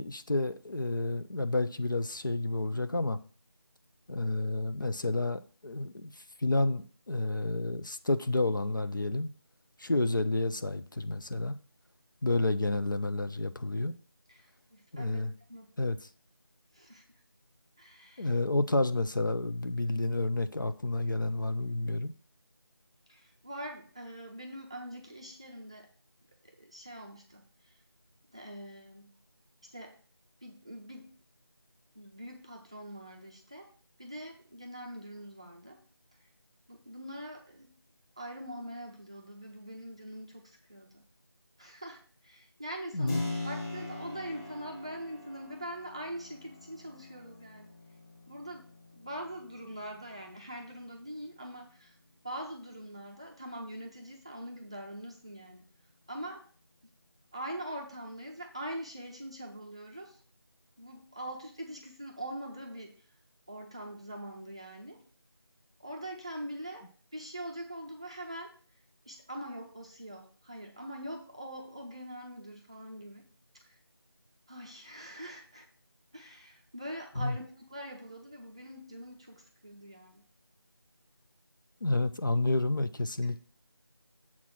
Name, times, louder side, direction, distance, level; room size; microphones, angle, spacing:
voice 1, 0.0-3.2 4.1-9.3 9.8-11.6 12.2-13.9 14.9-15.3 15.8-16.1 18.2-22.1 42.9-43.2 77.2-77.4 81.8-83.4, left 2 dB, 50° left, 0.5 m, -30 dB
voice 2, 14.3-15.2 15.5-15.7 16.7-17.0 17.8-18.3 23.1-25.9 26.4-27.8 28.3-29.1 29.7-29.9 30.4-31.1 31.9-33.7 34.0-35.8 36.2-36.3 36.7-37.7 38.2-41.1 41.6-47.7 48.3-48.6 48.9-52.0 52.2-55.6 56.1-56.4 57.3-60.2 60.8-63.1 63.5-65.0 65.8-68.5 69.0-73.3 73.6-73.8 74.5-75.7 76.1-80.2, right 1 dB, 15° right, 0.6 m, -43 dB
Keyboard (musical), 43.1-51.6, left 2 dB, 10° left, 1.4 m, -42 dB
7.3 x 4.0 x 5.8 m
figure-of-eight pair, 170°, 13 cm